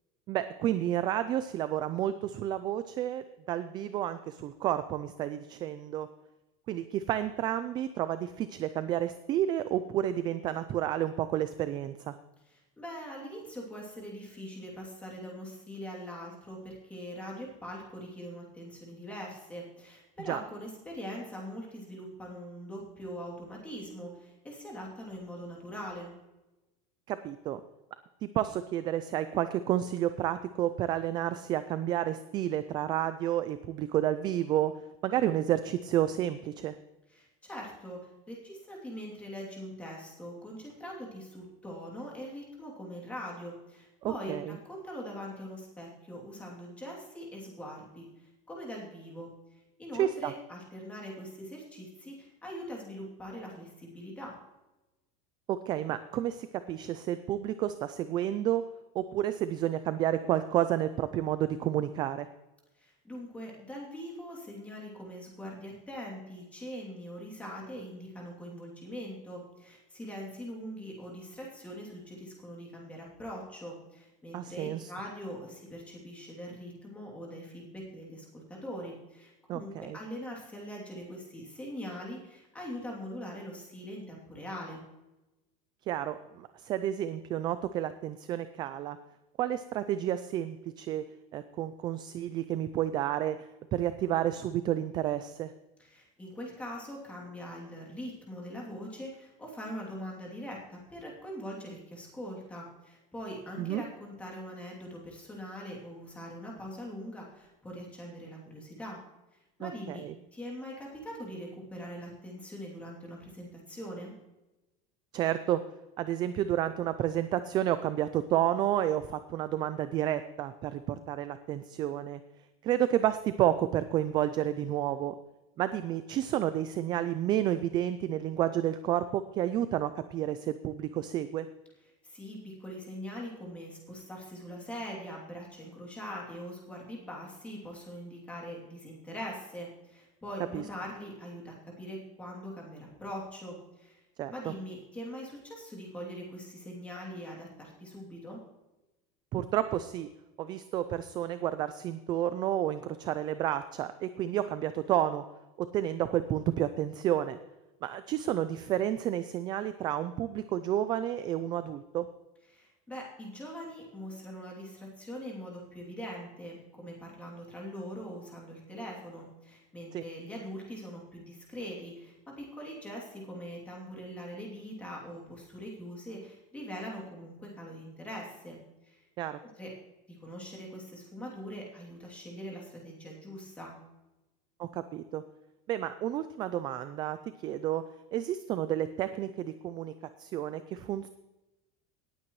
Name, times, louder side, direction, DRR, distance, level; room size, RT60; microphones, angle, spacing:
voice 1, 0.3-6.1 6.7-12.1 20.3-20.4 27.1-27.6 28.2-34.7 35.0-36.7 44.0-44.6 49.9-50.3 55.5-58.6 58.9-62.3 74.3-74.9 79.5-80.0 85.9-89.0 89.4-91.0 91.3-93.5 93.7-95.5 103.6-103.8 109.6-110.1 115.1-115.6 116.0-122.2 122.6-125.1 125.6-131.5 140.5-140.6 144.2-144.5 149.3-150.1 150.4-155.2 155.6-157.4 157.8-162.1 169.9-170.0 179.2-179.4 184.6-185.2 185.7-187.8 188.1-189.9 190.2-191.1, right 12 dB, 25° right, 12 dB, 0.3 m, -30 dB
voice 2, 12.5-26.1 37.1-54.3 62.7-84.8 95.8-109.0 109.3-110.1 110.3-114.1 132.0-144.0 144.3-148.4 162.5-179.0 179.4-179.7 180.1-183.8, equal, 5° left, -2 dB, 2.7 m, -42 dB
18.5 x 8.7 x 3.1 m, 1.0 s
supercardioid pair, 175°, 19 cm